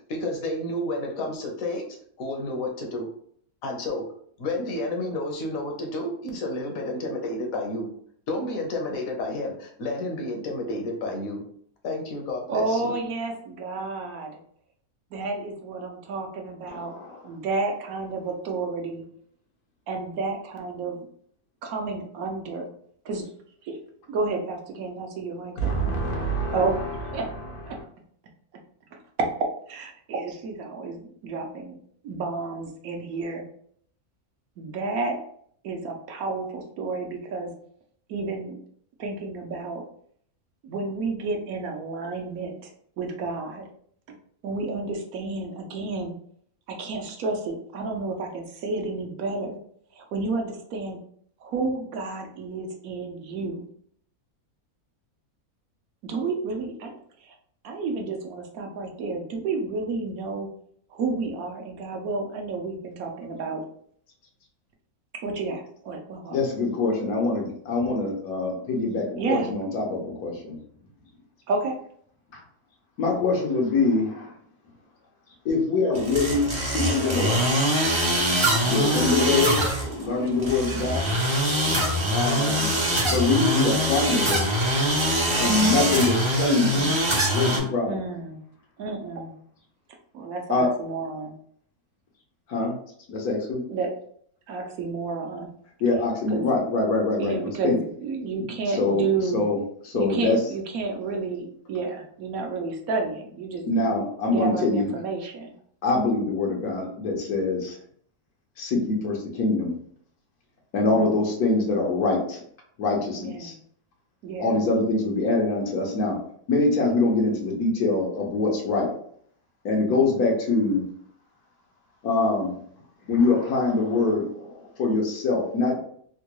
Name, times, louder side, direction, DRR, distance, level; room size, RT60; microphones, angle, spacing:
voice 1, 0.1-1.9 2.2-3.1 3.6-4.0 4.4-7.9 8.3-11.4 11.8-12.9, left 2 dB, 70° left, 2 dB, 1.2 m, -30 dB
voice 2, 12.5-14.4 15.1-17.0 17.2-19.0 19.9-21.0 21.6-22.7 23.0-23.3 23.6-23.8 24.1-26.0 26.5-26.7 27.1-27.2 27.6-27.8 28.9-29.0 29.7-31.8 32.0-33.4 34.6-35.2 35.6-37.5 38.1-38.6 39.0-39.8 40.6-42.7 43.0-43.7 44.4-46.2 46.7-49.6 49.9-51.0 51.4-53.6 56.0-56.9 57.2-57.3 57.6-60.5 60.9-63.6 65.2-66.4 69.2-69.5 71.5-71.8 78.3-78.7 80.7-81.2 81.7-82.2 85.5-85.9 87.9-88.4 88.8-89.3 90.1-91.3 93.7-93.9 94.5-95.5 96.3-96.5 97.2-99.5 99.9-103.7 104.3-105.5 110.8-111.2 113.2-113.5 114.2-114.6, right 3 dB, 75° right, 2 dB, 1.1 m, -31 dB
voice 3, 16.7-17.1 25.6-27.0 27.7-27.8 66.3-70.6 73.0-74.3 75.4-77.4 78.7-79.6 79.9-81.0 82.1-82.7 83.0-84.5 85.4-86.9 87.3-87.9 90.5-90.7 92.5-92.7 93.1-93.6 95.8-97.4 97.6-97.7 98.4-98.5 98.8-99.0 99.3-99.6 99.8-100.4 103.7-104.9 105.8-107.8 108.6-109.7 110.7-112.4 112.8-113.5 114.4-116.2 116.5-118.9 119.6-120.8 122.0-122.5 123.1-125.8, left 3 dB, 90° left, 0 dB, 1.5 m, -24 dB
sound 1, 75.9-87.6, right 1 dB, 40° right, 0.4 m, -24 dB
3.8 x 2.2 x 2.9 m, 0.62 s
omnidirectional pair, 1.5 m